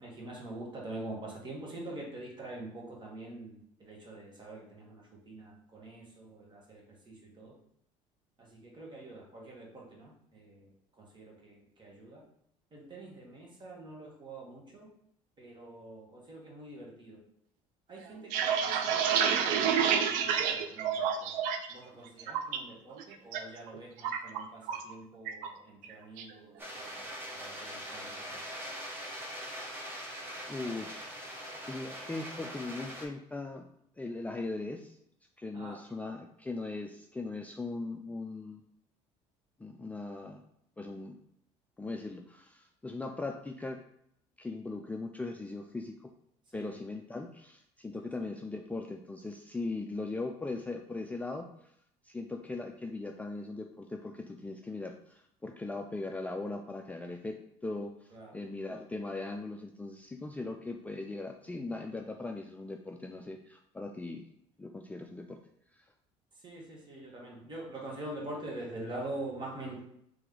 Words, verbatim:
El gimnasio me gusta también como pasatiempo. Siento que te distrae un poco también el hecho de saber que tenés una rutina con eso, de hacer ejercicio y todo. Así que creo que ayuda. Cualquier deporte, ¿no? Eh, considero que, que ayuda. El tenis de mesa no lo he jugado mucho, pero considero que es muy divertido. Hay gente que... ¿Vos lo considerás como un deporte o ya lo ves más como un pasatiempo entre amigos? Eh, diría que teniendo en cuenta el, el ajedrez, que no ah. es una, que no es, que no es un, un una, pues un, ¿cómo decirlo? Es una práctica que involucre mucho ejercicio físico, pero sí mental. Siento que también es un deporte, entonces si lo llevo por ese, por ese lado, siento que, la, que el billar también es un deporte porque tú tienes que mirar por qué lado pegar a la bola para que haga el efecto, claro. eh, mirar el tema de ángulos, entonces sí considero que puede llegar a... Sí, en verdad para mí eso es un deporte, no sé, para ti lo consideras un deporte. Sí, sí, sí, yo también. Yo lo considero un deporte desde el lado más mental.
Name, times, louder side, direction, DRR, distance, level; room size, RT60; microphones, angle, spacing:
voice 1, 0.0-7.5 8.4-10.7 11.0-12.2 12.7-14.9 15.4-17.2 17.9-19.1 19.4-21.3 21.7-28.4 35.5-35.8 46.5-46.7 58.1-58.4 66.4-69.8, right 2 dB, 35° right, -2 dB, 1.6 m, -45 dB
sound 1, 18.1-21.7 22.1-22.6 23.0-23.4 23.7-24.9 25.3-25.5 25.8-26.3, right 7 dB, 75° right, 0.5 m, -29 dB
sound 2, 26.6-33.0, equal, 15° right, 1.0 m, -42 dB
voice 2, 30.5-31.0 31.7-33.6 34.0-35.0 35.4-38.6 39.6-40.4 40.8-41.2 41.8-43.8 44.4-46.1 46.5-51.5 52.0-64.2 64.6-65.4 65.8-65.9, left 3 dB, 10° left, 2 dB, 0.4 m, -39 dB
3.4 x 3.1 x 3.8 m, 0.72 s
supercardioid pair, 90°, 14 cm